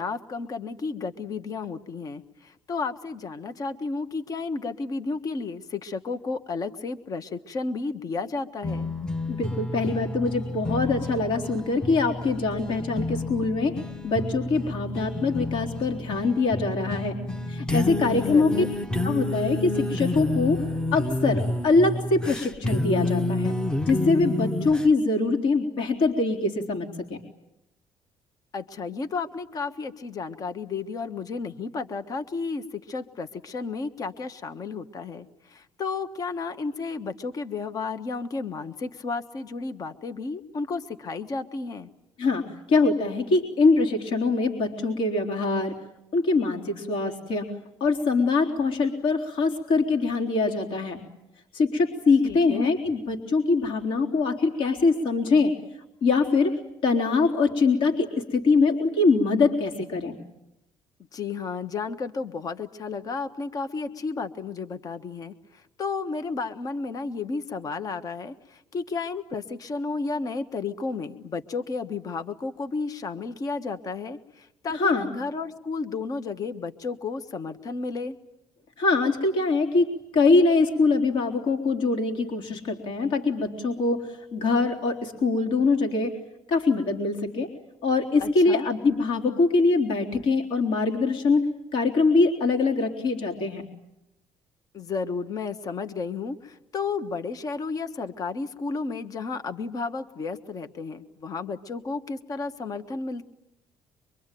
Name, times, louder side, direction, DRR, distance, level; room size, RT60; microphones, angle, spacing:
voice 1, 0.0-8.9 18.3-18.7 28.5-41.9 52.2-52.8 61.1-78.2 88.2-88.7 94.7-103.2, left 4 dB, 40° left, 9 dB, 1.4 m, -32 dB
sound 1, 8.6-24.9, left 2 dB, 10° left, 1.1 m, -29 dB
voice 2, 9.3-13.8 14.0-17.2 17.5-18.5 19.0-20.6 20.9-23.5 23.9-27.2 42.2-45.7 46.1-47.5 47.8-51.0 51.5-55.5 56.0-60.2 74.7-75.1 78.8-86.2 86.5-87.5 87.8-93.7, left 3 dB, 65° left, 1 dB, 3.8 m, -23 dB
24.5 x 24.5 x 9.2 m, 0.87 s
cardioid pair, 120°, 9 cm